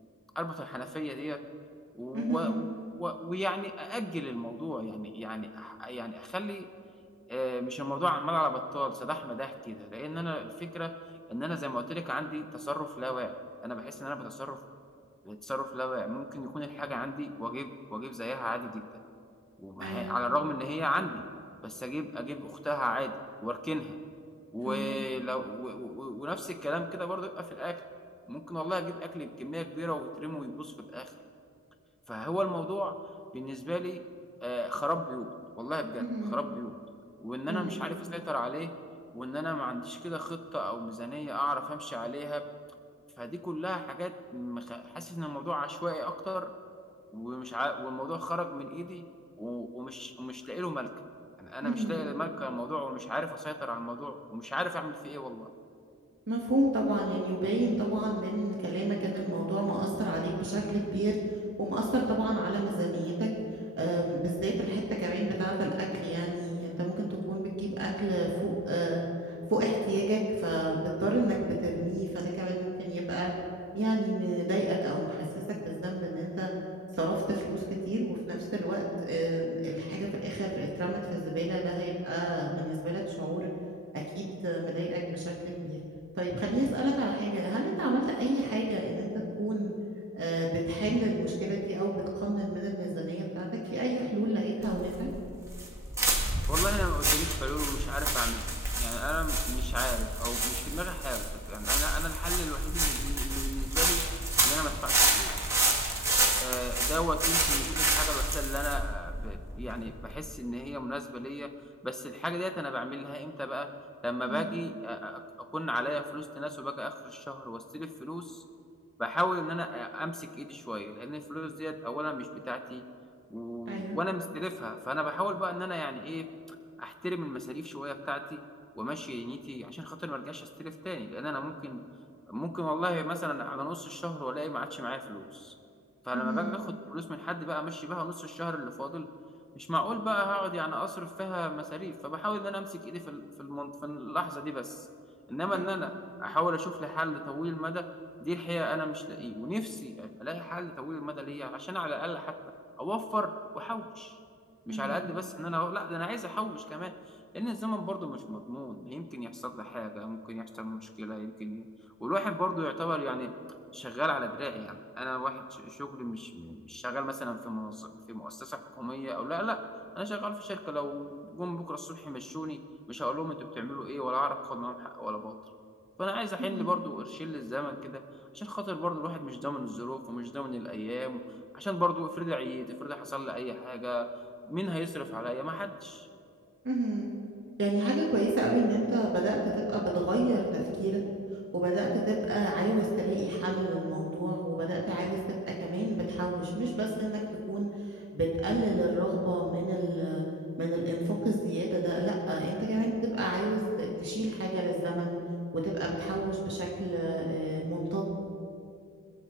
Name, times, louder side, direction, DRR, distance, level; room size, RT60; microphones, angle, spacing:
voice 1, 0.4-1.4 1.9-2.7 3.0-6.7 7.3-10.9 11.3-13.4 13.6-14.6 15.2-18.9 19.6-21.3 21.6-23.2 23.4-24.0 24.5-27.8 28.3-31.1 32.1-32.9 33.3-34.0 34.4-36.8 37.2-38.7 39.1-42.4 43.2-46.5 47.1-49.0 49.4-50.9 51.4-55.5 96.5-98.4 98.8-104.0 104.4-105.5 106.3-111.5 111.8-113.7 114.0-115.2 115.5-118.4 119.0-122.8 123.3-128.4 128.8-131.8 132.3-135.5 136.0-139.1 139.6-144.8 145.3-145.9 146.2-147.9 148.2-152.3 152.8-154.2 154.7-156.9 157.3-161.7 162.0-163.3 163.7-169.6 170.0-172.6 172.9-175.3 176.0-178.0 178.3-184.1 184.5-186.1, equal, ahead, 5 dB, 0.6 m, -35 dB
voice 2, 2.1-2.5 19.8-20.1 24.7-25.0 36.0-36.4 37.5-37.8 51.6-52.0 56.3-61.2 61.6-63.3 63.8-73.3 73.7-76.5 76.9-83.5 83.9-85.8 86.1-89.1 89.4-89.7 90.1-95.1 114.2-114.5 123.6-124.0 136.1-136.6 145.5-145.6 154.7-155.1 176.4-176.7 186.6-187.1 187.6-191.0 191.5-195.2 195.6-197.2 197.5-200.2 200.6-205.2 205.5-208.0, right 1 dB, 55° right, -1 dB, 1.5 m, -30 dB
sound 1, 94.6-110.1, right 1 dB, 15° right, 1.5 m, -29 dB
21.5 x 14.0 x 3.2 m, 2.4 s
head